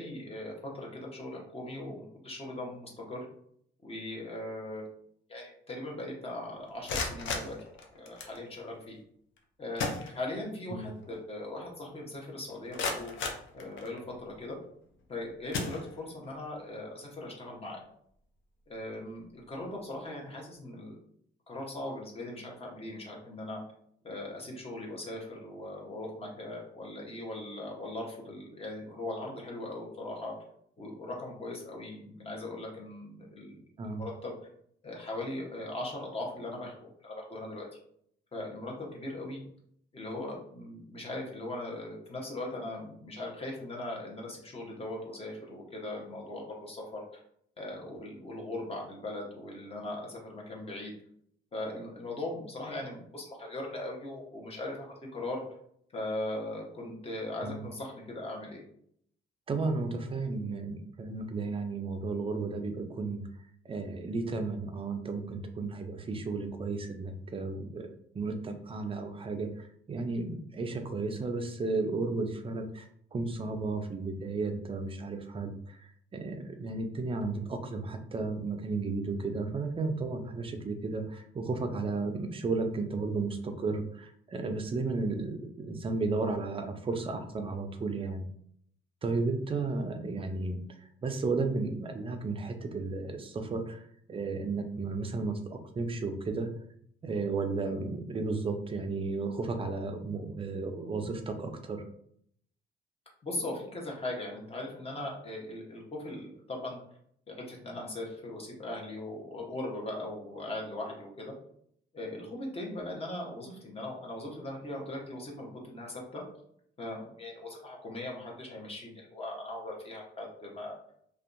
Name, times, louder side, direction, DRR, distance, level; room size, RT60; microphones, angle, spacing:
voice 1, 0.0-3.3 3.8-4.9 5.3-7.6 7.9-9.0 9.6-13.1 13.5-14.6 15.1-17.8 18.7-20.9 21.5-23.6 24.0-30.3 30.8-33.6 34.0-34.3 34.8-37.7 38.3-39.4 39.9-47.2 47.6-50.9 51.5-54.9 55.1-55.4 55.9-58.6 103.2-106.8 107.3-111.4 111.9-116.2 116.8-120.8, left 1 dB, 30° left, -1 dB, 0.9 m, -39 dB
X-Shot Chaos Meteor Reload & Shot, 6.7-8.4 9.4-9.5 9.8-10.7 11.0-11.1 11.7-11.8 12.3-14.2 14.8-15.0 15.5-16.3, left 4 dB, 70° left, 0.5 m, -36 dB
voice 2, 59.5-63.2 63.6-67.9 68.1-88.2 89.0-93.8 94.1-96.5 97.0-101.9, right 3 dB, 30° right, 6 dB, 0.4 m, -33 dB
2.6 x 2.2 x 2.5 m, 0.66 s
cardioid pair, 90°, 20 cm